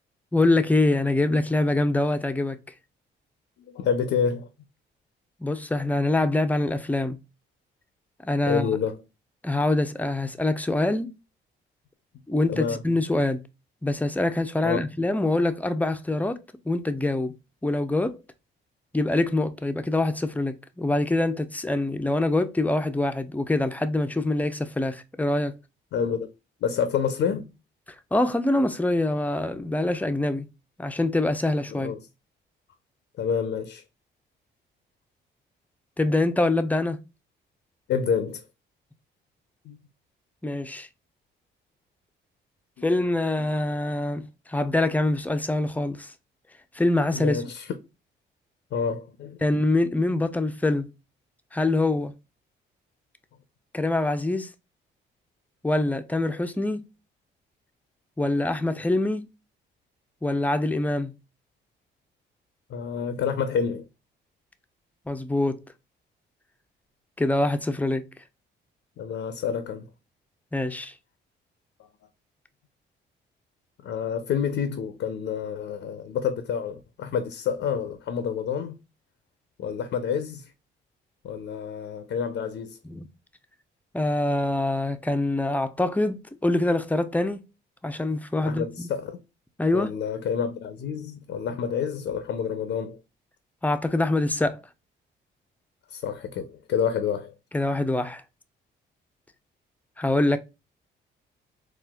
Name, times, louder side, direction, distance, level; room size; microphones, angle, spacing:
voice 1, 0.3-2.6 5.4-7.2 8.2-8.7 9.4-11.1 12.3-13.4 13.8-16.4 16.7-17.3 17.6-18.2 18.9-25.5 28.1-30.5 30.8-31.9 36.0-37.0 40.4-40.9 42.8-46.1 46.7-47.4 49.4-50.9 51.5-52.1 53.7-54.5 55.6-56.8 58.2-59.2 60.2-61.1 65.1-65.6 67.2-68.0 70.5-70.9 82.8-83.1 83.9-87.4 87.8-88.9 89.6-89.9 93.6-94.6 97.5-98.2 100.0-100.4, left 2 dB, 10° left, 0.5 m, -24 dB
voice 2, 3.6-4.5 8.4-9.0 12.5-12.8 14.6-14.8 25.9-26.3 26.6-27.5 31.7-32.0 33.2-33.8 37.9-38.4 39.6-39.8 42.8-43.0 43.4-43.5 47.1-47.7 48.7-49.4 62.7-63.9 69.0-69.9 73.8-78.8 79.6-80.5 81.2-82.8 88.4-89.2 89.7-93.0 95.9-97.3, left 7 dB, 70° left, 0.6 m, -28 dB
4.0 x 2.4 x 2.2 m
cardioid pair, 90°, 20 cm